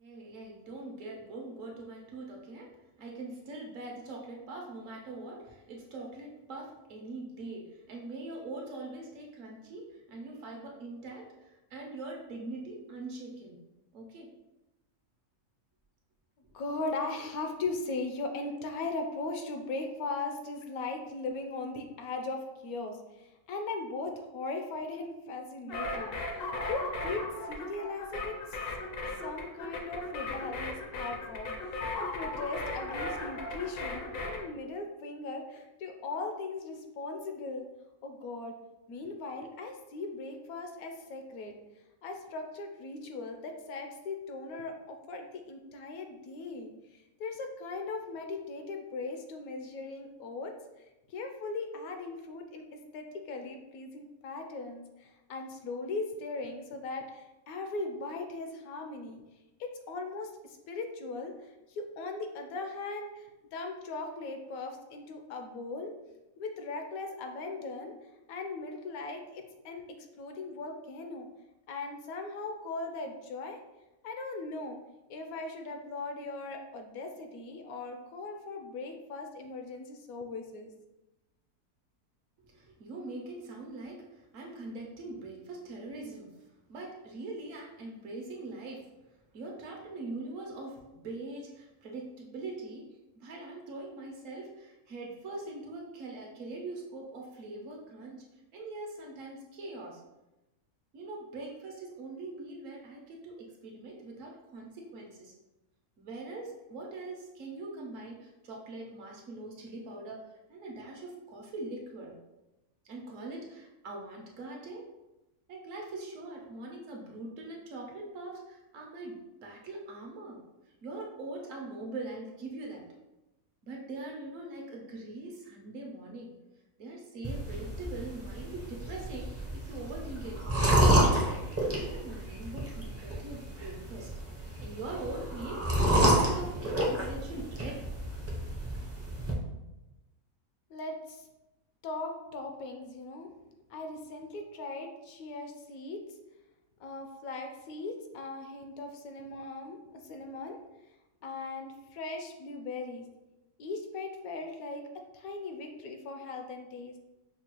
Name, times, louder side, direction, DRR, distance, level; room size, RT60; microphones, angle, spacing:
voice 1, 0.0-2.7 3.0-13.6 13.9-14.3 82.4-86.4 86.7-88.9 89.3-92.9 93.2-98.2 98.5-100.0 100.9-105.3 106.0-110.2 110.5-112.2 112.8-114.9 115.5-120.4 120.8-122.8 123.6-126.3 126.8-130.4 130.8-131.4 131.8-134.1 134.6-137.9 139.3-139.4, right 2 dB, 65° right, 0 dB, 1.0 m, -42 dB
voice 2, 16.5-28.6 29.2-37.6 38.0-38.5 38.9-41.5 42.0-50.5 51.1-52.6 52.9-59.2 59.6-65.9 66.4-67.9 68.3-69.8 70.2-71.3 71.7-73.6 74.0-74.8 75.1-80.7 140.7-141.3 141.8-143.4 143.7-146.0 146.8-150.6 151.2-153.1 153.6-154.8 155.1-156.9, left 3 dB, 75° left, 4 dB, 1.0 m, -39 dB
sound 1, 25.7-34.4, left 2 dB, 60° left, 0.6 m, -37 dB
sound 2, 127.2-139.3, right 1 dB, 20° right, 0.4 m, -29 dB
5.3 x 2.2 x 2.9 m, 1.0 s
omnidirectional pair, 1.6 m